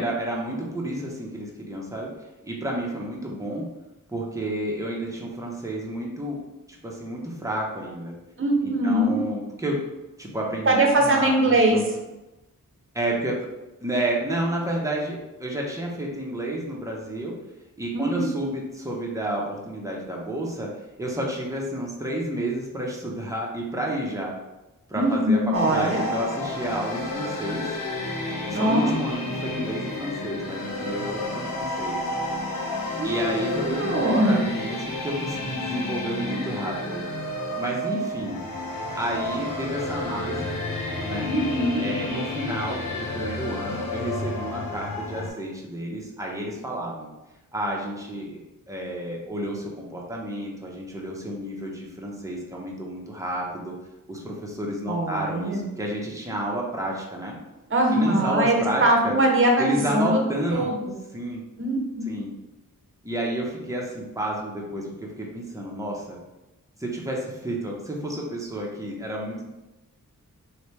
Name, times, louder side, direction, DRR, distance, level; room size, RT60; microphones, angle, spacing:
voice 1, 0.0-2.1 2.4-3.6 4.1-6.4 6.7-8.1 8.6-9.8 10.2-11.8 12.9-13.4 13.8-17.3 17.8-20.7 21.0-24.3 24.9-27.7 28.4-32.0 33.0-37.0 37.6-38.4 38.9-40.5 41.0-41.3 41.8-47.1 47.5-48.4 48.7-53.7 54.1-57.4 57.9-59.2 59.6-60.7 61.1-61.4 62.1-62.3 63.0-66.2 66.8-69.5, right 1 dB, 10° right, -2 dB, 0.8 m, -30 dB
voice 2, 8.4-9.2 10.7-11.8 17.9-18.3 24.9-26.1 28.5-28.9 33.0-34.7 41.3-41.8 54.9-55.7 57.7-60.2 60.5-60.8 61.6-62.1, right 1 dB, 40° right, 1 dB, 0.8 m, -22 dB
sound 1, 25.5-45.3, left 2 dB, 85° left, 0.8 m, -31 dB
3.2 x 3.1 x 3.2 m, 1.0 s
wide cardioid pair, 75°, 34 cm